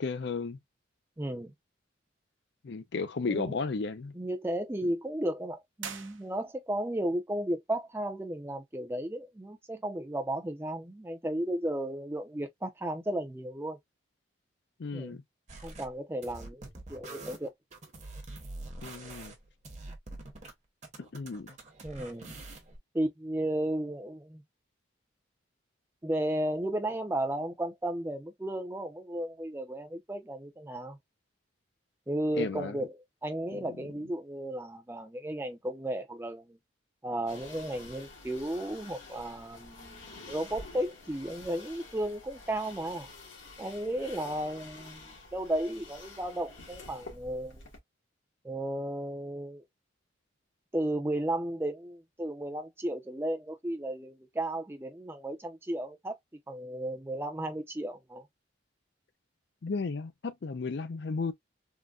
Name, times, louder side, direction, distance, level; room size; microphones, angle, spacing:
voice 1, 0.0-0.6 2.6-4.1 14.8-15.2 18.8-19.3 21.0-21.6 32.3-32.8 59.6-61.3, left 4 dB, 60° left, 0.5 m, -34 dB
voice 2, 1.2-1.5 3.3-3.6 4.1-13.8 14.9-15.2 15.6-16.6 16.9-17.5 21.8-22.4 22.9-24.4 26.0-31.0 32.1-36.6 37.0-43.1 43.6-47.6 48.4-49.6 50.7-56.2 56.5-58.3, right 1 dB, 10° right, 0.5 m, -34 dB
sound 1, 5.8-6.8, right 8 dB, 75° right, 0.7 m, -44 dB
sound 2, 15.5-15.9 16.2-20.5 20.8-22.8, right 2 dB, 35° right, 0.9 m, -45 dB
sound 3, 37.3-47.8, left 3 dB, 80° left, 1.5 m, -49 dB
3.8 x 2.1 x 2.3 m
head